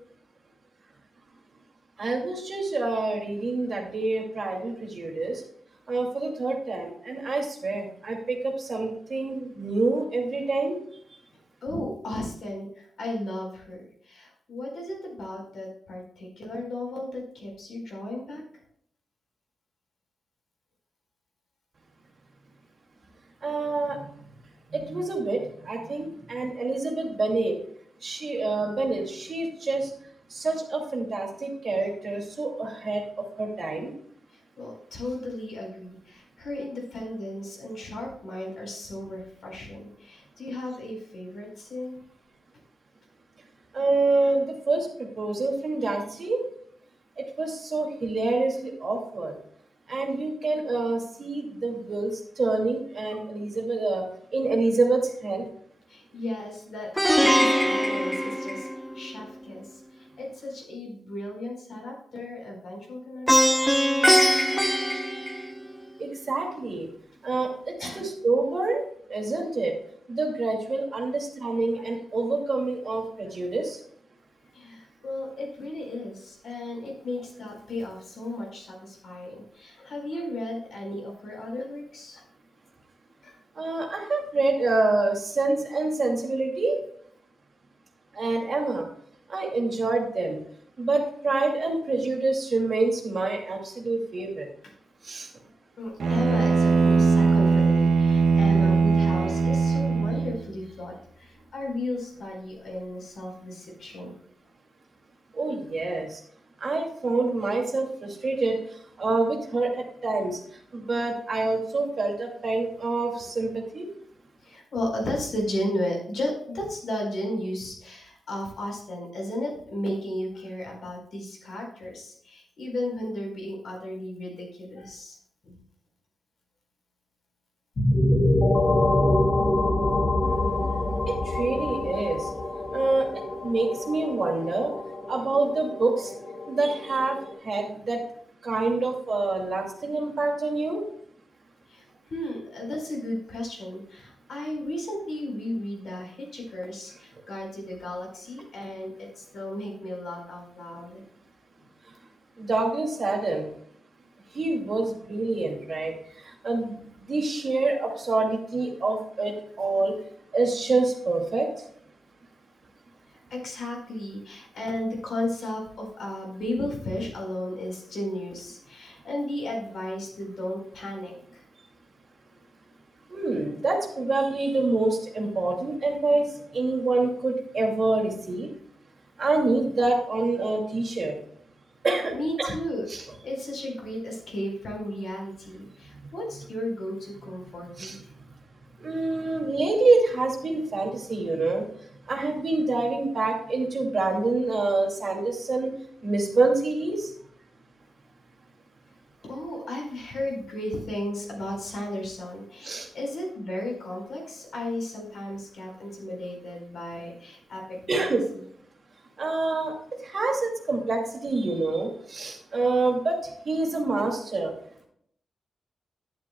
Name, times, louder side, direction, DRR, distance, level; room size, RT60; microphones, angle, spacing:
voice 1, 2.0-5.4 5.9-10.8 23.4-24.0 24.7-27.5 28.0-29.9 30.3-33.0 33.4-33.9 43.7-44.9 45.2-46.4 47.2-49.4 49.9-52.1 52.4-54.0 54.3-55.4 66.0-66.9 67.2-67.5 68.0-68.8 69.1-69.7 70.1-73.8 83.6-86.8 88.2-88.8 89.3-90.4 90.8-94.5 95.1-95.3 105.4-106.2 106.6-108.6 109.0-110.4 110.7-113.9 131.1-132.2 132.7-133.1 133.4-134.7 135.1-136.1 136.5-137.2 137.4-138.0 138.4-140.8 152.4-153.5 154.3-155.9 156.4-156.8 157.1-159.9 160.3-161.5 173.1-176.3 176.5-178.5 179.2-181.2 181.8-182.5 182.9-183.0 187.8-187.9 188.8-191.6 192.1-195.7 196.0-197.1 202.6-202.9 207.9-208.2 209.2-209.7 210.0-213.2 213.5-214.5, right 3 dB, 40° right, 1 dB, 2.4 m, -26 dB
voice 2, 11.6-18.4 34.6-42.0 55.9-56.9 57.2-58.7 58.9-63.6 67.8-68.1 74.5-82.2 83.2-83.3 95.8-104.1 114.4-125.2 125.4-125.5 141.7-141.8 142.1-151.0 163.3-171.4 182.1-188.0 199.2-208.1, left 1 dB, 60° left, 0 dB, 4.4 m, -34 dB
Plucked string instrument, 57.0-59.1 63.3-65.9, equal, ahead, 0.7 m, -22 dB
Bowed string instrument, 96.0-100.5, right 4 dB, 75° right, 1.1 m, -20 dB
sound 1, 127.8-137.3, left 1 dB, 40° left, 2.2 m, -25 dB
11.5 x 11.0 x 2.3 m, 0.65 s
wide cardioid pair, 175°, 0 cm